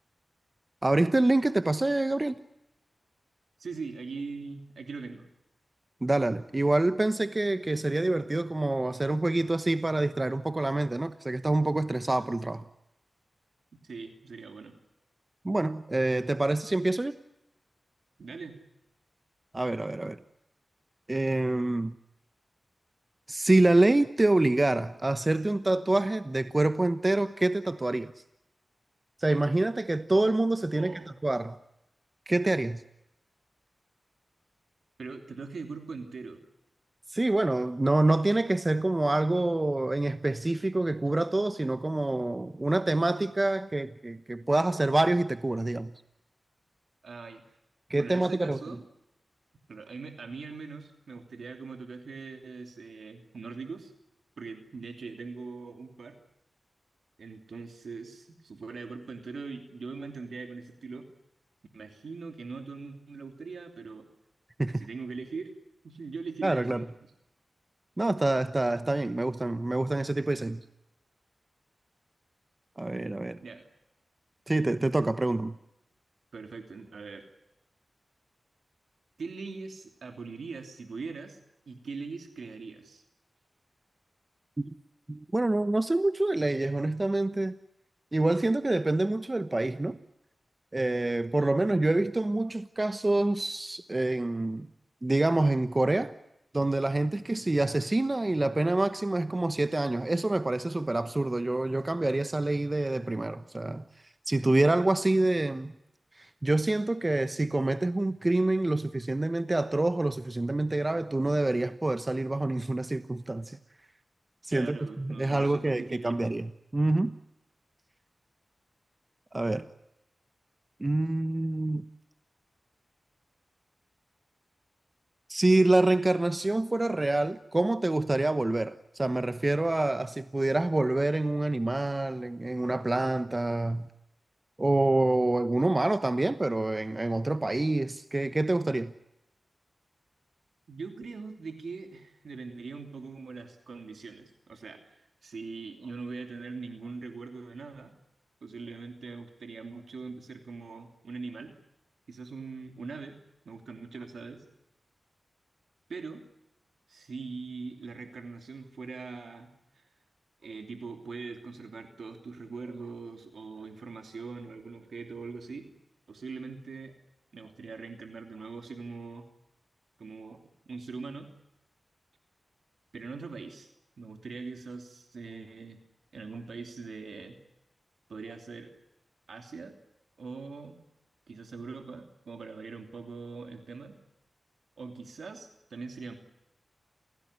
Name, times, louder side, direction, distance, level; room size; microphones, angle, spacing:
voice 1, 0.8-2.4 6.0-12.6 15.4-17.1 19.5-20.2 21.1-21.9 23.3-28.1 29.2-31.6 32.3-32.8 37.1-45.9 47.9-48.6 64.6-64.9 66.4-66.8 68.0-70.6 72.8-73.4 74.5-75.5 84.6-84.7 85.1-87.6 88.1-90.0 90.7-94.7 95.0-96.1 96.5-103.8 104.3-105.7 106.2-113.6 114.4-117.1 119.3-119.6 120.8-121.9 125.3-133.9 134.6-138.9, right 2 dB, 30° right, 1.1 m, -26 dB
voice 2, 3.6-5.3 13.8-14.8 18.2-18.6 30.7-31.2 35.0-36.4 47.0-47.4 47.9-48.9 49.7-53.9 54.4-56.2 57.2-61.0 61.7-64.1 64.7-65.5 65.8-66.9 73.4-73.7 76.3-77.3 79.2-81.4 81.7-83.0 114.5-116.2 140.7-147.9 148.4-151.5 152.1-153.2 153.4-154.4 155.9-156.2 156.9-159.9 160.4-165.7 166.1-167.0 167.3-169.2 170.0-171.3 172.9-173.7 174.0-175.8 176.1-177.4 178.1-178.7 179.3-179.7 180.2-180.8 181.3-184.0 184.8-186.1, right 4 dB, 85° right, 2.9 m, -41 dB
28.5 x 17.5 x 9.9 m
cardioid pair, 50°, 0 cm